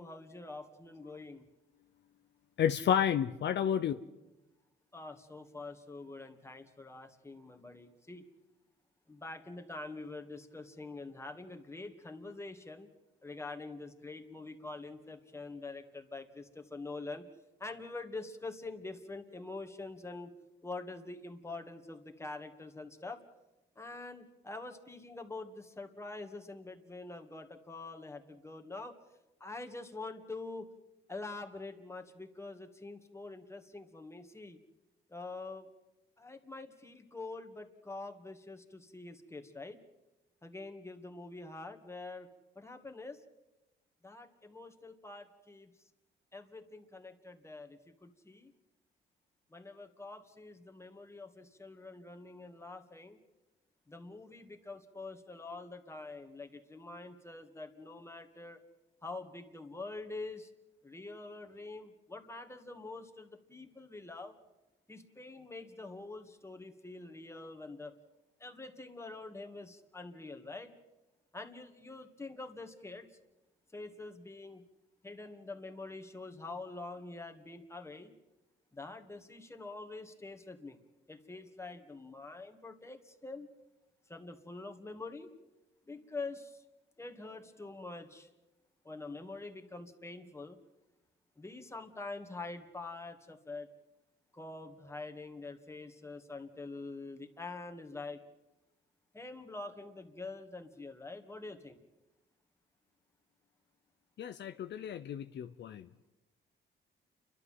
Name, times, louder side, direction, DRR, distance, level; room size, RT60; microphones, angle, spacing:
voice 1, 0.0-1.4 4.9-8.3 9.1-12.9 13.2-17.3 17.6-20.3 20.6-23.2 23.8-28.9 29.4-30.7 31.1-34.6 35.1-35.7 36.2-39.8 40.4-42.3 42.6-43.2 44.0-45.7 46.3-48.5 49.5-53.2 53.9-58.6 59.0-60.5 60.8-64.4 64.9-67.9 68.4-70.7 71.3-73.1 73.7-74.6 75.0-78.1 78.7-80.8 81.1-83.5 84.1-85.3 85.8-86.6 87.0-88.3 88.8-90.6 91.4-93.7 94.3-98.2 99.1-101.8, left 3 dB, 15° left, 5 dB, 2.3 m, -45 dB
voice 2, 2.6-4.0 104.2-105.9, left 9 dB, 65° left, 9 dB, 0.8 m, -31 dB
30.0 x 12.0 x 7.7 m, 1.0 s
cardioid pair, 90°, 20 cm